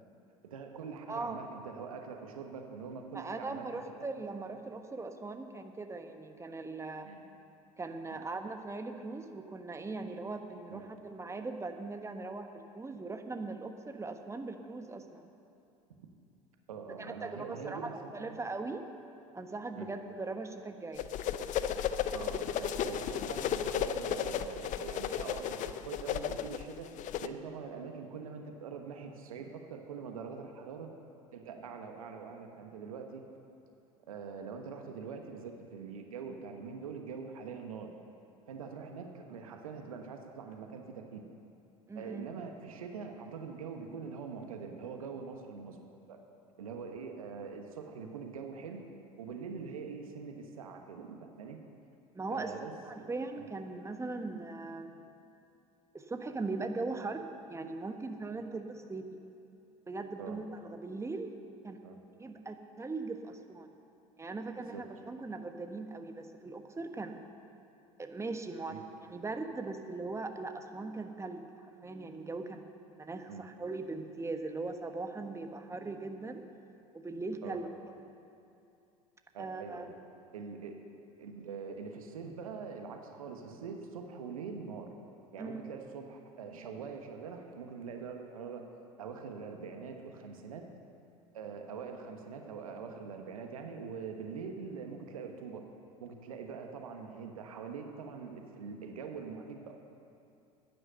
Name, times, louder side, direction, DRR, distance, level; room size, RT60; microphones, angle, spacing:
voice 1, 0.4-3.7 4.2-4.3 7.0-7.2 10.7-10.8 16.0-16.1 16.7-18.4 19.7-19.9 22.1-26.9 27.2-30.9 31.3-33.3 34.1-37.9 38.5-41.2 41.9-45.8 46.1-46.2 46.6-48.8 49.2-51.6 52.3-53.5 58.3-58.5 60.2-60.4 61.8-62.0 64.6-64.9 68.7-68.8 73.3-73.4 77.4-77.6 79.3-80.0 80.3-80.7 81.2-84.9 85.3-88.6 89.0-90.7 91.3-95.6 96.0-99.7, right 5 dB, 80° right, 4 dB, 1.2 m, -43 dB
voice 2, 3.1-7.1 7.8-15.3 17.0-18.8 19.3-21.1 41.9-42.3 52.1-52.5 52.8-55.1 55.9-59.0 59.9-61.3 61.6-61.8 62.2-63.7 64.2-67.2 68.0-71.4 71.8-72.7 73.0-76.4 76.9-77.7 79.4-79.9 85.4-85.7, right 3 dB, 15° right, 6 dB, 1.3 m, -40 dB
sound 1, 21.0-27.3, left 9 dB, 45° left, 0.6 m, -34 dB
15.0 x 9.9 x 6.8 m, 2.8 s
hypercardioid pair, 70°, 18 cm